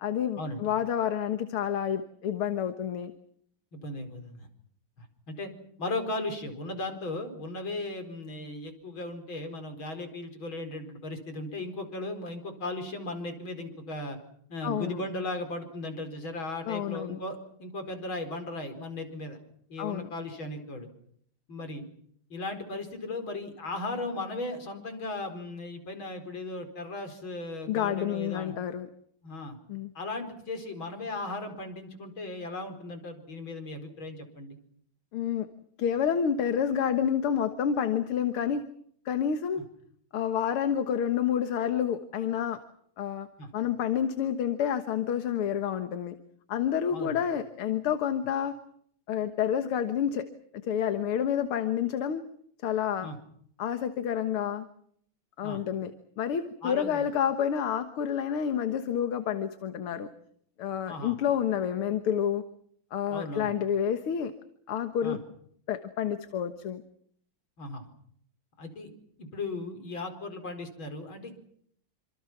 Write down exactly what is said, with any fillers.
అది అవునండి. వాతావరణానికి చాలా ఇబ్ ఇబ్బందవుతుంది. ఇబ్బందయిపోతుంది. అంటే మరో కాలుష్యం ఉన్న దాంతో ఉన్నవే హ్మ్, ఎక్కువగా ఉంటే మనం గాలే పీల్చుకోలేనటువంటి పరిస్థితి ఉంటే ఇంకొకడు ఇంకొక కాలుష్యం మన నెత్తి మీద ఇంకొక ఆహ్, అవును. గుదిబండలాగా పడుతుందంటారు చూసారా? ఆ టైప్‌లో అవునవును. ఇంకో ఇంకో పెద్ద రాయి, బండరాయి మన నెత్తి మీద. ఈ ఉన్న అవును. కాలుష్యానికి తోడు. మరి ఇలాంటి పరిస్థితిలో మరి ఆహారం మనమే సొంతంగా హ్మ్, ఈ పైన ఇప్పుడేదో టెర్రాస్ గార్డెనో గార్డెనింగ్ ఏదో అంటారు. ఆ! హ్మ్. అలాంటిది చేసి మనమే ఆహారం పండించుకుంటే ఎలా ఉంటుందంటారు? దీని మీద మీ అభిప్రాయం చెప్పండి? హ్మ్. కేవలం టెర్రస్ గార్డెనింగ్‌తో మొత్తం పండించలేం కానీ, కనీసం ఆ! ఆహ్, వారానికి ఒక రెండు, మూడు సార్లు అయినా ఆహ్, ఆ! మనం పండించినవి తింటే ఆ సంతోషం వేరుగా ఉంటుంది. అందరూ కూడా అవునండి. ఎంతో కొంత ఆహ్, టెర్రస్ గార్డెనింగ్ చే చేయాలి. మేడ మీద పండించడం చాలా ఆ! ఆసక్తికరంగా ఆ! ఆ! ఉంటుంది. మరి ఆరోగ్యం కూరగాయలు కాకపోయినా ఆకుకూరలైనా ఈ మధ్య సులువుగా పండించుకుంటున్నారు. ఆహ్, ఆహా! ఇంట్లో ఉన్నవే మెంతులు ఆహ్, అవునవును. ఇలాంటివి వేసి ఆ! ఆకుకూరలు పె పండించుకోవచ్చు. ఆహా! అయితే ఇప్పుడు ఈ ఆకుకూరలు పండిస్తున్నారు. అంటే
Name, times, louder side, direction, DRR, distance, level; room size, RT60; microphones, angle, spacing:
voice 1, 0.0-3.1 14.6-15.0 16.7-17.2 19.8-20.1 27.7-28.9 29.7-29.9 35.1-35.5 35.8-38.7 39.1-39.6 40.1-42.6 43.0-43.3 43.5-46.2 46.5-48.5 49.1-50.3 50.5-52.2 52.6-53.1 53.6-54.7 55.4-55.9 56.2-60.1 60.6-62.4 62.9-64.3 64.7-65.2 65.7-66.8, left 8 dB, 80° left, 9 dB, 2.3 m, -29 dB
voice 2, 3.7-4.5 5.0-5.5 5.8-14.2 14.5-19.4 19.7-20.9 21.5-21.8 22.3-28.5 29.2-29.6 30.0-34.6 43.4-43.5 46.9-47.2 53.0-53.2 55.4-55.6 56.6-57.1 60.9-61.2 63.1-63.5 65.0-65.2 67.6-67.9 68.6-68.9 69.2-71.3, left 2 dB, 65° left, 7 dB, 5.4 m, -37 dB
28.0 x 26.5 x 6.0 m, 0.66 s
omnidirectional pair, 2.4 m